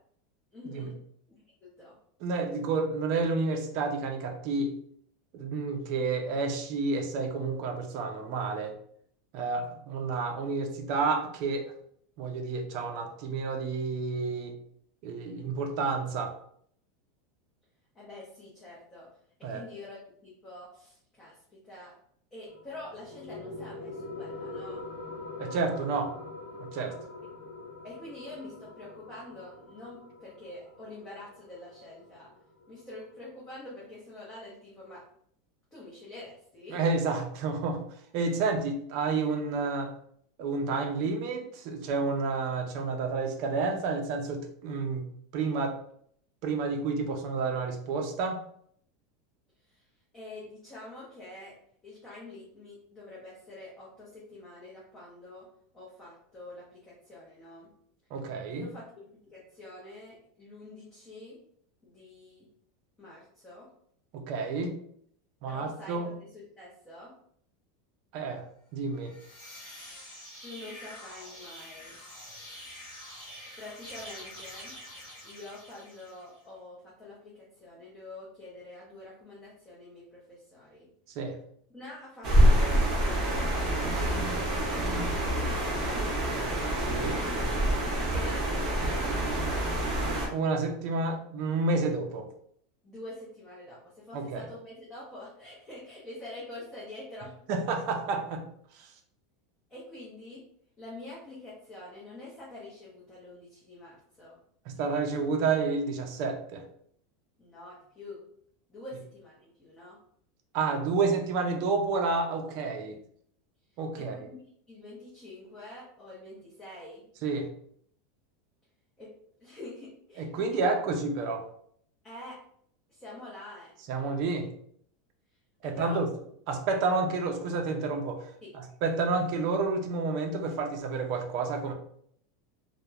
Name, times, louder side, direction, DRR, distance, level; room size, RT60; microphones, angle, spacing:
voice 1, 0.5-1.0 1.3-1.9 17.9-19.1 19.4-21.9 22.3-24.8 27.8-32.3 32.7-35.0 35.7-36.8 49.6-49.9 50.1-51.5 51.8-55.5 55.7-57.7 58.5-61.4 61.8-62.5 63.0-63.7 65.4-67.1 70.4-72.0 73.5-74.8 75.2-80.9 81.7-86.3 88.1-89.5 92.8-97.3 99.7-100.4 100.8-104.4 107.4-108.2 108.7-110.0 114.0-114.4 114.7-117.0 119.0-119.1 119.4-120.8 122.0-122.4 122.9-124.1 125.6-126.0 128.4-128.5, left 2 dB, 15° left, -7 dB, 0.6 m, -46 dB
voice 2, 2.2-4.7 5.3-8.7 9.3-11.7 12.2-14.5 15.0-16.4 19.4-19.6 25.4-26.1 26.6-26.9 36.7-37.8 38.1-39.9 40.4-45.1 45.3-45.8 46.4-48.4 58.1-58.7 64.1-64.7 65.4-66.1 68.1-68.4 68.7-69.1 81.2-81.4 86.8-87.2 90.3-92.3 94.1-94.5 97.5-98.4 98.8-98.9 104.7-106.6 110.5-113.0 113.8-114.2 117.2-117.5 120.2-121.5 123.9-124.5 125.6-126.1 126.5-128.3 128.5-131.7, right 4 dB, 45° right, 4 dB, 0.4 m, -30 dB
sound 1, 22.5-33.5, left 2 dB, 65° left, 0.7 m, -44 dB
sound 2, 68.9-76.4, equal, 40° left, 1.2 m, -46 dB
sound 3, 82.2-90.3, right 1 dB, 25° right, 0.8 m, -26 dB
2.8 x 2.1 x 2.3 m, 0.65 s
supercardioid pair, 160°, 0 cm